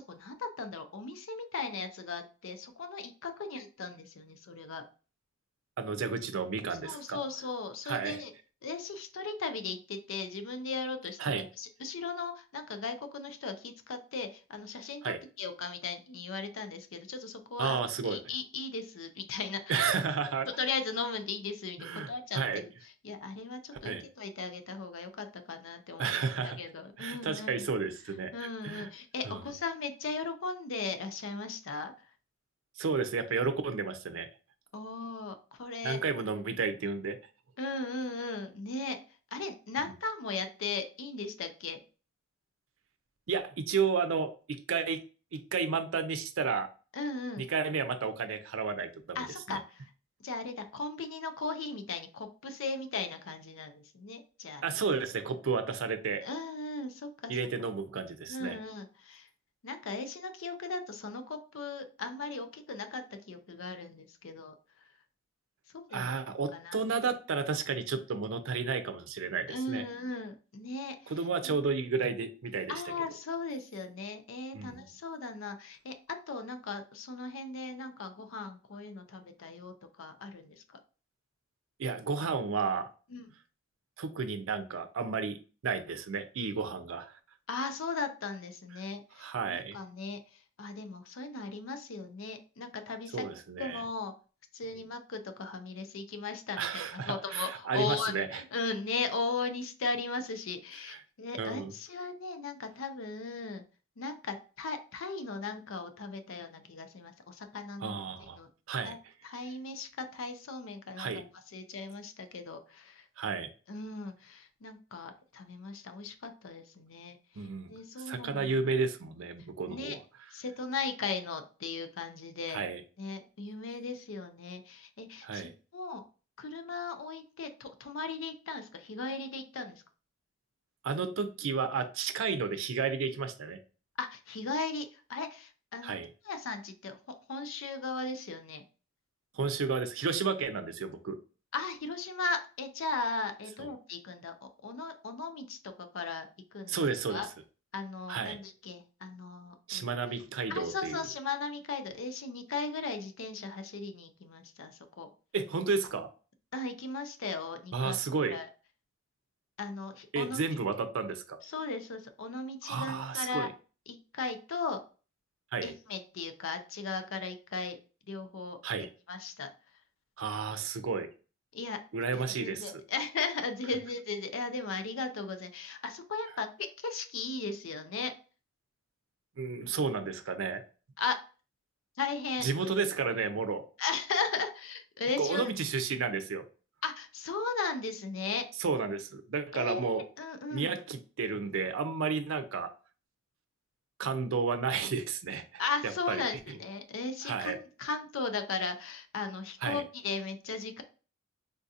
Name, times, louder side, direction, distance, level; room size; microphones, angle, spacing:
voice 1, 0.0-4.8 6.8-8.3 8.6-19.9 20.6-22.7 23.0-27.6 28.3-31.9 34.7-36.0 37.6-39.0 39.3-41.8 47.0-47.5 49.1-49.8 50.2-54.6 56.2-57.4 58.3-59.3 59.6-64.5 65.7-66.1 66.5-66.8 69.5-71.1 71.4-71.6 72.7-80.6 83.1-83.3 87.5-90.2 90.6-93.3 93.6-94.1 94.5-103.6 104.0-107.9 108.2-108.5 108.8-109.0 109.2-113.0 113.7-118.5 119.7-120.0 120.3-122.6 123.0-126.0 126.4-129.8 134.0-136.0 136.2-137.0 137.3-138.6 141.5-146.3 146.5-146.8 147.1-147.3 147.7-149.9 150.5-155.1 156.5-158.0 158.2-158.5 159.6-160.4 161.4-163.5 163.9-164.8 165.6-167.8 168.1-169.5 171.5-171.8 172.4-178.1 181.0-181.2 182.0-182.5 183.8-185.5 186.8-188.5 189.5-190.8 195.6-200.8, left 4 dB, 80° left, 0.5 m, -37 dB
voice 2, 5.8-7.2 7.9-8.2 11.2-11.5 15.0-15.2 17.6-18.2 19.7-20.5 21.8-22.6 23.8-24.0 26.0-26.6 27.0-28.9 29.2-29.4 32.8-34.3 35.8-37.2 43.3-45.0 45.3-46.7 47.4-49.2 49.5-49.6 54.6-56.2 57.3-58.6 65.9-69.8 71.1-72.8 74.5-74.9 81.8-82.9 84.0-85.4 85.6-87.2 89.2-89.8 93.1-93.8 96.6-98.4 100.9-101.0 101.4-101.7 107.8-108.4 108.7-108.9 111.0-111.2 113.2-113.5 117.4-117.7 118.0-120.0 122.5-122.8 125.2-125.5 130.8-133.6 135.8-136.1 139.3-141.2 146.7-147.2 148.1-148.4 149.7-151.1 155.3-156.1 157.7-158.4 160.1-161.4 162.6-163.5 165.5-165.7 168.6-168.9 170.2-171.1 171.9-172.7 179.4-180.6 182.4-183.6 185.2-186.4 188.6-190.0 190.5-192.7 194.0-196.6 197.2-197.6 199.6-199.8, right 5 dB, 90° right, 0.5 m, -32 dB
3.7 x 2.7 x 2.4 m
head